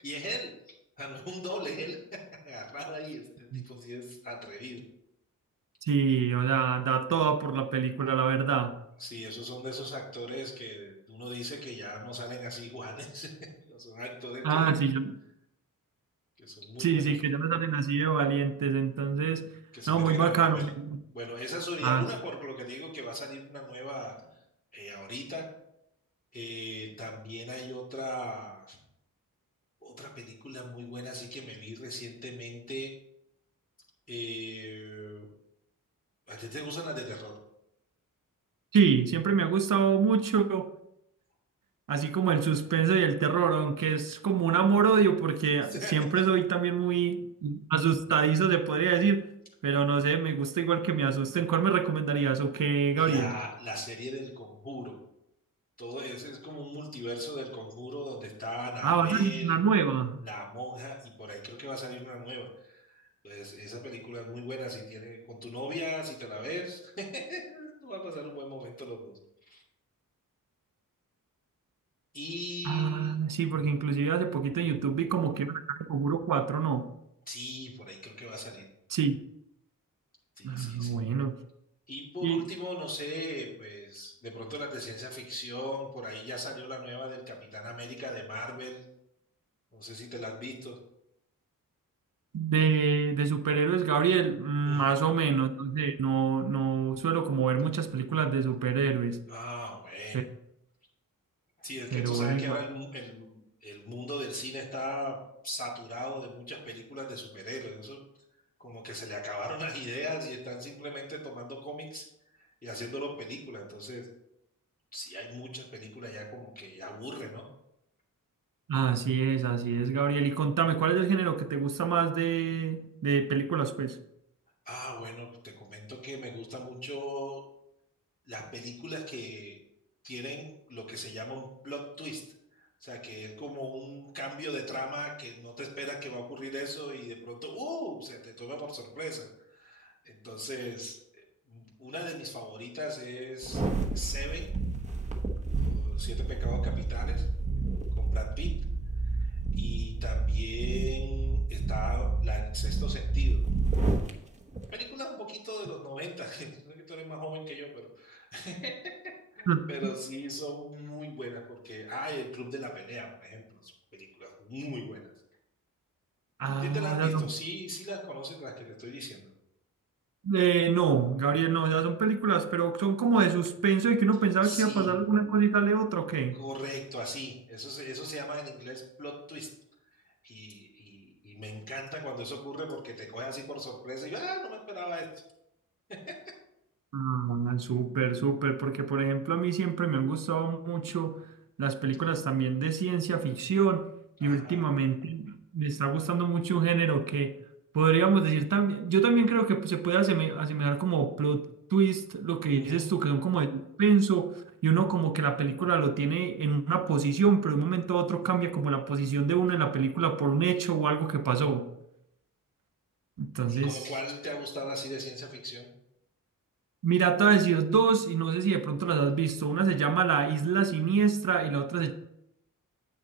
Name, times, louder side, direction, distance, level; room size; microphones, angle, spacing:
voice 1, 0.0-4.8 9.0-13.3 13.6-14.8 16.4-17.1 19.7-20.7 21.1-24.2 24.7-25.5 26.3-28.8 29.8-32.9 34.1-35.3 36.3-37.3 45.6-45.9 53.0-55.0 55.8-59.6 60.2-69.2 69.5-69.6 72.1-73.2 73.5-73.8 77.3-78.6 80.4-81.0 81.9-88.8 89.7-90.8 94.6-94.9 99.3-100.2 101.6-105.2 105.4-108.0 108.6-112.1 112.6-114.1 114.9-117.4 124.7-127.4 128.2-129.6 130.0-132.2 132.6-143.6 143.9-144.5 145.5-147.3 147.9-148.5 149.2-153.4 154.7-158.7 159.3-165.0 166.6-169.3 174.4-175.0 176.3-179.5 179.9-185.2 185.9-186.2 194.2-194.6 202.5-202.8 213.5-215.7, equal, 25° left, 2.4 m, -39 dB
voice 2, 5.8-8.8 14.4-15.1 16.8-19.5 19.9-20.7 21.8-22.1 38.7-40.7 41.9-49.2 49.6-53.3 58.8-60.2 72.6-76.9 78.9-79.2 80.4-81.3 82.2-82.4 92.3-99.2 100.1-100.2 101.9-102.6 118.7-124.0 159.5-159.7 166.4-167.2 170.2-176.4 186.9-191.2 191.6-193.9 194.2-197.4 197.7-211.7 213.2-213.8 216.8-221.9, right 7 dB, 70° right, 0.7 m, -26 dB
sound 1, 143.4-154.1 154.5-154.6, right 3 dB, 20° right, 1.0 m, -29 dB
8.8 x 6.3 x 4.0 m
wide cardioid pair, 85°, 34 cm